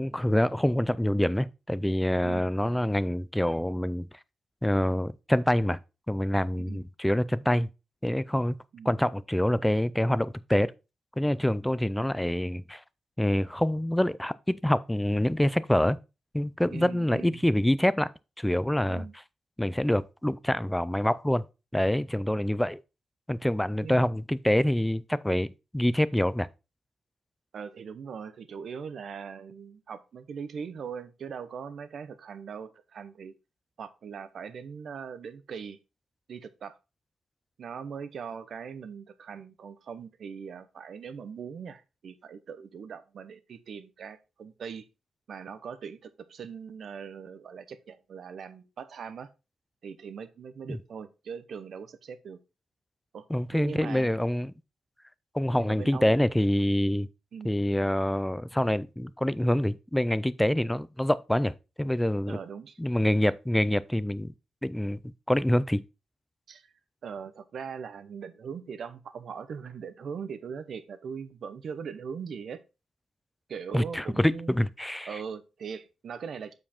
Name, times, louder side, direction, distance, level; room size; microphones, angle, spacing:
voice 1, 0.0-4.1 4.6-5.8 6.1-7.7 8.0-8.5 8.9-10.7 11.2-12.8 13.2-16.0 16.3-18.1 18.4-19.0 19.6-21.4 21.7-22.8 23.3-26.5 50.7-50.8 53.3-54.5 55.3-57.1 57.4-62.4 62.8-64.3 64.6-65.0 65.3-65.8 73.7-75.2, left 1 dB, 5° left, 0.3 m, -26 dB
voice 2, 16.7-17.4 18.9-19.1 23.8-24.1 27.5-33.3 33.8-35.8 36.3-36.8 37.6-44.9 45.3-49.3 49.8-52.4 53.1-53.3 53.5-54.1 55.7-56.3 57.3-57.5 62.3-62.8 66.5-66.7 67.0-72.6 73.5-74.5 75.1-76.5, right 6 dB, 50° right, 0.8 m, -40 dB
7.4 x 4.8 x 4.3 m
wide cardioid pair, 180°, 0 cm